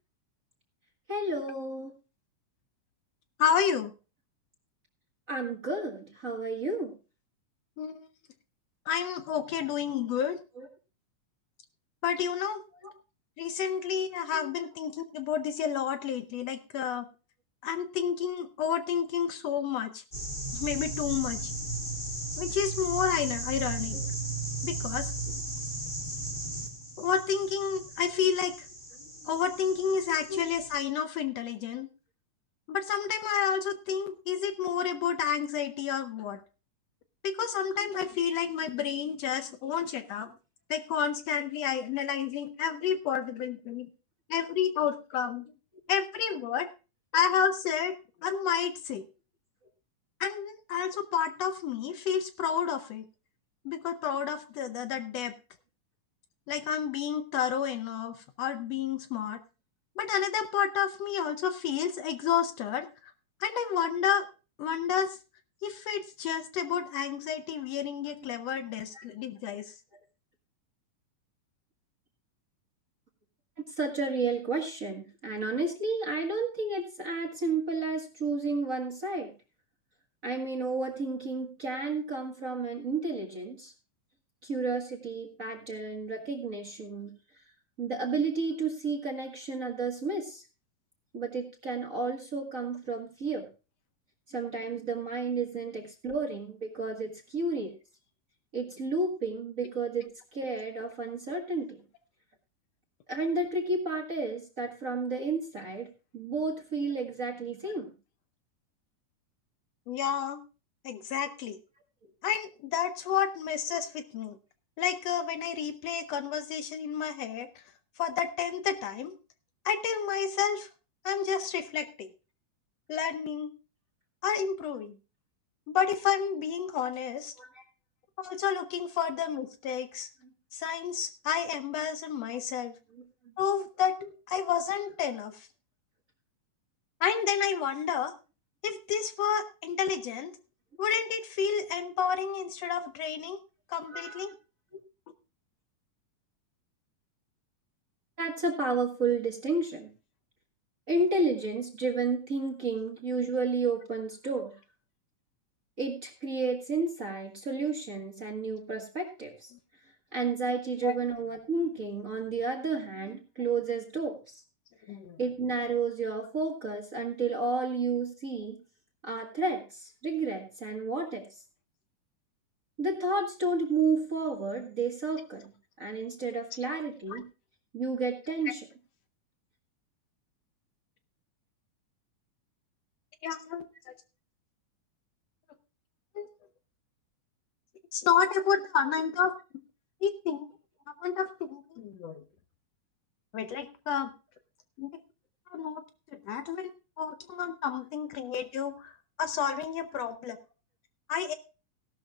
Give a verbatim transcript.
Hello, How are you? I'm good. How are you? Mm, I'm okay, doing good. But you know, recently I have been thinking about this a lot lately. Like, uh, I'm thinking, overthinking so much, maybe too much, which is more ir- ironic because overthinking, I feel like overthinking is actually a sign of intelligence. But sometimes I also think, is it more about anxiety or what? Because sometimes I feel like my brain just won't shut up, like constantly I- analyzing every possibility, every outcome, every word I have said or might say. And also part of me feels proud of it because proud of the, the, the depth, like I'm being thorough enough or being smart. But another part of me also feels exhausted, and I wonder wonders if it's just about anxiety wearing a clever dis- disguise. It's such a real question, and honestly, I don't think it's as simple as choosing one side. I mean, overthinking can come from an intelligence, curiosity, pattern, recognition, the ability to see connection others miss. But it can also come from fear. Sometimes the mind isn't exploring because it's curious. It's looping because it's scared of uncertainty. And the tricky part is that from the inside, both feel exactly same. Yeah, exactly. And that's what messes with me. Like uh, when I replay a conversation in my head for the tenth time, I tell myself I'm just reflecting, learning, or improving. But if I'm being honest, I'm also looking for the mistakes, signs I embarrassed myself, proof that I wasn't enough. And then I wonder if this were intelligent, wouldn't it feel empowering instead of draining completely? That's a powerful distinction. Intelligence driven thinking usually opens door. It creates insight, solutions and new perspectives. Anxiety driven overthinking on the other hand closes doors. It narrows your focus until all you see are threats, regrets and what ifs. The thoughts don't move forward, they circle, and instead of clarity, you get tension. Yeah. It's not about the amount of thinking, amount of thinking. Wait, like, uh, did you notice that when working on something creative or solving a problem, I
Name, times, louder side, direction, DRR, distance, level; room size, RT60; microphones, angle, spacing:
voice 1, 1.1-1.9 5.3-6.9 10.6-10.7 12.8-12.9 14.1-14.5 30.1-30.4 34.4-34.5 37.7-37.9 68.9-69.0 73.8-79.3 80.2-83.7 84.4-87.1 87.8-90.4 91.1-93.5 94.3-97.7 98.5-101.8 103.1-107.9 127.4-127.6 143.9-144.2 148.2-149.9 150.9-154.5 155.8-159.3 160.1-164.3 165.2-168.6 169.0-171.3 172.8-175.5 175.8-177.2 177.7-178.6, right 3 dB, 35° right, 1 dB, 1.4 m, -32 dB
voice 2, 3.4-3.9 7.8-8.1 8.9-10.4 12.0-12.6 13.4-17.1 17.6-20.0 20.5-21.5 22.4-24.0 24.6-25.1 27.0-28.7 29.3-31.9 32.7-36.4 37.2-40.3 40.7-43.9 44.3-45.5 45.9-46.7 47.1-49.0 50.2-53.0 53.6-55.3 56.5-59.4 60.0-62.9 63.4-64.3 64.6-65.2 65.6-69.7 109.9-110.4 110.8-111.6 112.2-114.4 114.8-117.5 118.0-119.1 119.6-120.7 121.0-122.1 122.9-123.5 124.2-125.0 125.7-127.3 128.2-130.1 130.5-132.7 133.4-134.0 134.3-135.5 137.0-138.1 138.6-140.3 140.8-143.4 143.7-144.3 160.8-160.9 164.9-165.2 177.1-177.2 183.2-183.9 186.1-186.3 187.9-189.3 190.0-190.5 191.0-192.2 193.3-194.1 194.8-194.9 195.5-195.8 196.3-196.7 197.0-200.4 201.1-201.3, left 8 dB, 70° left, 10 dB, 1.6 m, -30 dB
sound 1, 20.1-30.8, right 2 dB, 15° left, 4.1 m, -36 dB
17.0 x 12.0 x 2.3 m, 0.32 s
omnidirectional pair, 3.6 m